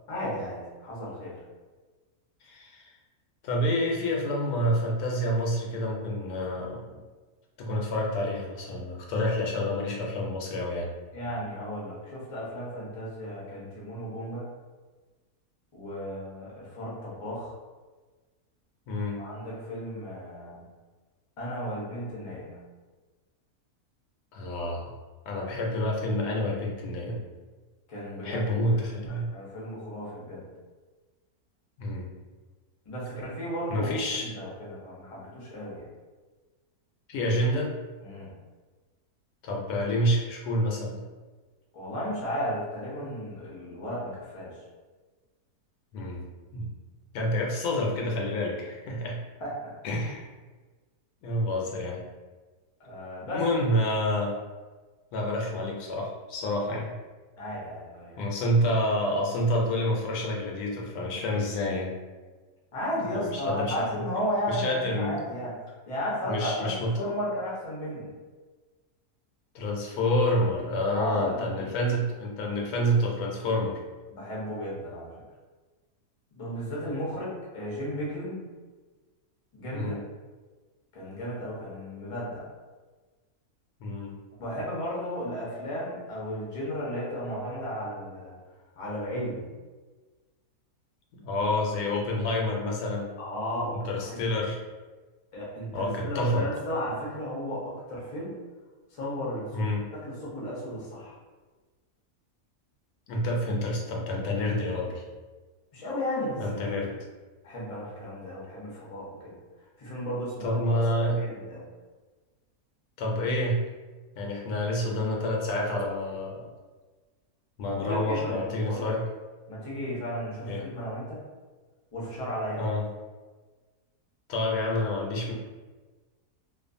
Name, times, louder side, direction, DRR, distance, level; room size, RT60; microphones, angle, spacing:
voice 1, 0.1-1.4 11.1-14.5 15.7-17.5 19.2-20.6 21.4-22.6 27.9-28.5 28.9-30.5 32.9-35.9 38.0-38.4 41.7-44.6 49.4-49.7 52.8-53.7 57.4-58.3 62.7-65.5 65.9-68.1 70.9-71.7 74.1-75.2 76.3-78.5 79.5-80.0 80.9-82.5 84.4-88.4 88.8-89.4 93.2-94.3 95.3-98.4 98.9-99.6 99.9-101.2 105.7-106.6 107.4-109.4 109.8-111.7 117.7-119.0 119.5-121.2 121.9-122.6, equal, 35° left, -5 dB, 0.5 m, -34 dB
voice 2, 2.4-2.9 3.4-6.9 7.6-10.9 18.9-19.2 24.3-24.9 25.3-27.2 28.2-29.3 31.8-32.1 33.7-34.3 37.1-37.7 39.4-41.0 45.9-46.2 46.5-46.7 47.1-49.2 49.8-50.3 51.2-52.0 53.3-54.3 55.1-56.9 58.2-61.9 63.1-64.0 64.5-65.1 66.2-66.9 69.5-73.7 79.7-80.0 83.8-84.2 91.1-93.1 93.8-94.6 95.7-96.5 99.5-99.8 103.1-105.0 106.4-106.9 110.4-111.2 113.0-113.6 114.2-116.5 117.6-119.0 120.5-120.6 122.6-122.8 124.3-125.3, left 1 dB, 85° left, -1 dB, 1.1 m, -28 dB
2.5 x 2.4 x 2.5 m, 1.3 s
omnidirectional pair, 1.6 m